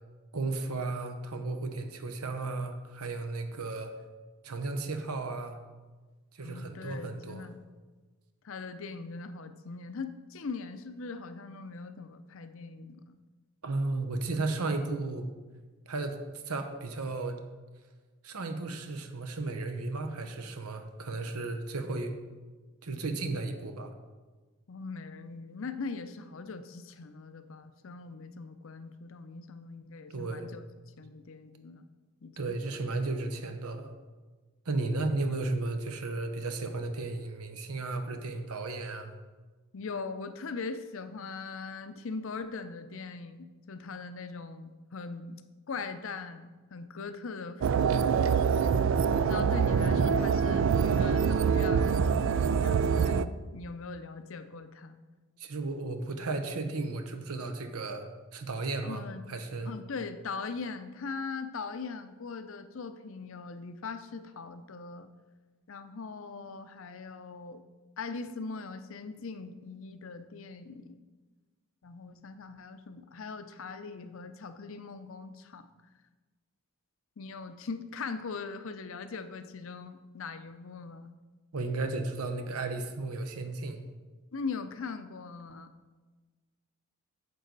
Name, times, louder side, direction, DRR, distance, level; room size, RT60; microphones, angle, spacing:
voice 1, 0.3-3.9 4.4-5.6 6.4-7.5 13.6-15.3 15.9-17.4 18.2-22.1 22.8-23.9 30.1-30.5 32.4-33.9 34.6-39.1 55.4-58.1 58.3-59.7 81.5-83.8, right 3 dB, 85° right, 7 dB, 0.9 m, -34 dB
voice 2, 6.4-7.6 8.4-13.1 24.7-30.6 31.0-31.8 32.2-32.5 39.7-45.4 45.7-48.3 49.2-52.2 52.6-55.0 58.8-59.3 59.6-65.1 65.7-67.6 68.0-71.0 71.8-75.7 77.2-81.1 84.3-85.7, left 4 dB, 65° left, 10 dB, 0.6 m, -40 dB
sound 1, 47.6-53.2, right 6 dB, 65° right, 0.3 m, -25 dB
9.3 x 7.0 x 4.0 m, 1.3 s
head